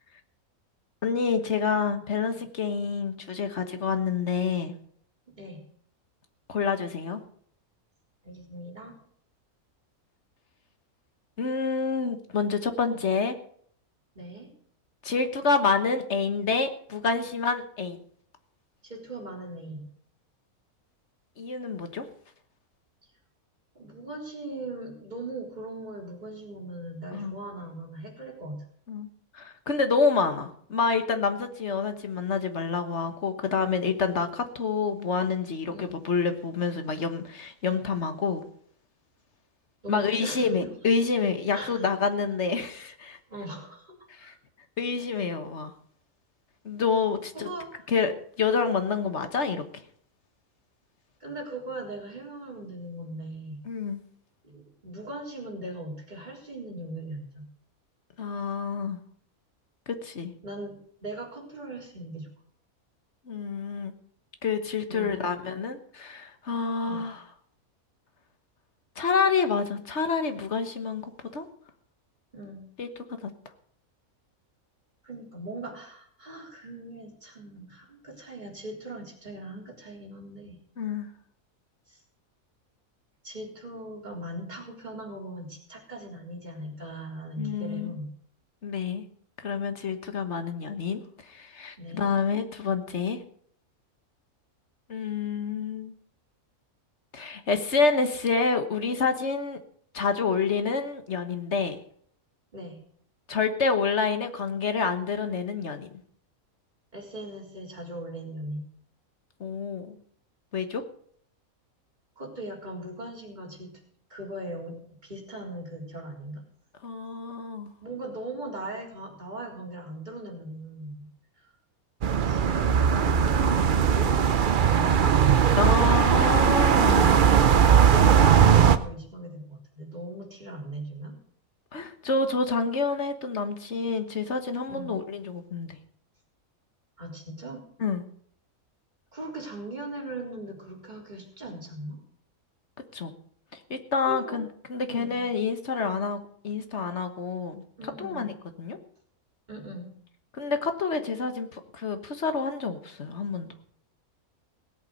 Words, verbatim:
언니, 제가 밸런스 게임 주제 가지고 왔는데 네, 골라주세요. 알겠습니다. 음, 먼저 첫 번째. 네, 질투가 많은 애인 대 무관심한 애인. 질투가 많은 애인. 이유는 뭐죠? 무관심, 너무 그런 거에 무관심 오면 날 응, 좋아하나 안 하나 헷갈릴 것 같아. 응. 근데 너무 많아. 막 일단 남사친, 여사친 만나지 말라고 하고, 그 다음에 일단 나 카톡 뭐 하는지 이렇게 막 응. 몰래 보면서 막 염, 염탐하고, 막 너무 심한데? 의심해. 의심해. 약속 나갔는데, 어, 의심해요, 막. 너 진짜 그거, 걔 여자랑 만난 거 맞아? 이렇게. 근데 그거야 내가 해명하면 되는 건데, 응. 무관심은 내가 어떻게 할 수 있는 영역이 아니잖아. 아, 그치. 난 내가 컨트롤할 수 있는 게 좋아. 음, 그 질투를 응, 나면은, 응. 아, 차라리 맞아. 차라리 무관심한 것보다 응. 질투가 낫다. 그러니까 뭔가, 아, 그게 참 한 끗 차이야. 질투랑 집착이랑 한 끗 차이긴 한데. 음, 질투가 많다고 표현한 거 보면 집착까지는 아니지 않을까라는 기대를 음, 해봅니다. 네. 그러면 질투가 많은 연인. 그 네. 다음에 두 번째. 음, 에스엔에스에 우리 사진 자주 올리는 연인데, 네. 절대 온라인에 관계를 안 드러내는 연인. 에스엔에스에 자주 올리는 연인. 오, 왜죠? 그것도 약간 무관심과 질투, 그거에 어- 비슷한 그 결 아닌가? 어, 뭔가 너무 나의, 과- 나와의 관계를 안 드러내면 어, 나를 의심하게 될 것 같은데. 너무 티를 안 내주면? 저, 저 장기연애 했던 남친 제 사진 한 번도 응. 올린 적 없는데. 아, 진짜? 응, 그렇게 장기 연애를 했는데 그렇게 하기가 쉽지 않지 않나? 그쵸. 일단, 그러면, 근, 근데 걔는 응, 인스타를 안 하고, 인스타 안 하고 응, 카톡만 응, 했거든요? 응, 응. 근데 카톡에 제 사진 푸, 그 푸사로 한 적 없어요. 한 번도.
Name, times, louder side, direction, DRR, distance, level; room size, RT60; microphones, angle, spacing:
voice 1, 1.0-4.7 6.5-7.2 11.4-13.4 15.0-18.0 21.4-22.1 27.1-27.3 28.9-29.1 29.3-38.4 39.9-43.2 44.2-44.3 44.8-45.7 46.6-47.5 47.9-48.1 48.4-49.6 53.6-54.0 58.2-59.0 60.0-60.3 63.3-63.9 64.4-67.2 69.0-71.5 72.8-72.9 73.2-73.3 80.8-81.1 87.4-88.0 88.6-89.0 89.4-93.2 94.9-95.9 97.1-99.6 99.9-101.8 103.3-105.9 109.4-110.0 110.5-110.8 116.8-117.7 125.5-127.2 131.7-135.8 137.8-138.0 142.9-143.1 143.7-147.6 148.0-148.8 150.3-153.5, left 5 dB, 50° left, 8 dB, 1.5 m, -28 dB
voice 2, 5.3-5.6 8.2-9.0 14.2-14.5 18.8-19.9 23.8-28.6 35.7-36.0 39.8-40.7 41.5-41.9 43.3-44.4 47.3-47.7 51.2-53.6 54.4-57.4 60.4-62.3 64.9-65.3 66.8-67.1 72.3-72.6 75.0-80.6 81.9-82.0 83.2-88.1 91.8-92.1 102.5-102.8 106.9-108.6 112.2-113.8 114.1-116.4 117.8-121.1 122.2-126.4 127.6-131.2 134.7-135.0 137.0-137.7 139.1-142.0 144.0-144.4 144.9-145.2 147.8-148.3 149.5-149.9, right 1 dB, 30° right, -1 dB, 4.0 m, -39 dB
sound 1, 122.0-128.8, right 8 dB, 50° right, 0.6 m, -19 dB
18.0 x 8.2 x 6.4 m, 0.63 s
omnidirectional pair, 1.5 m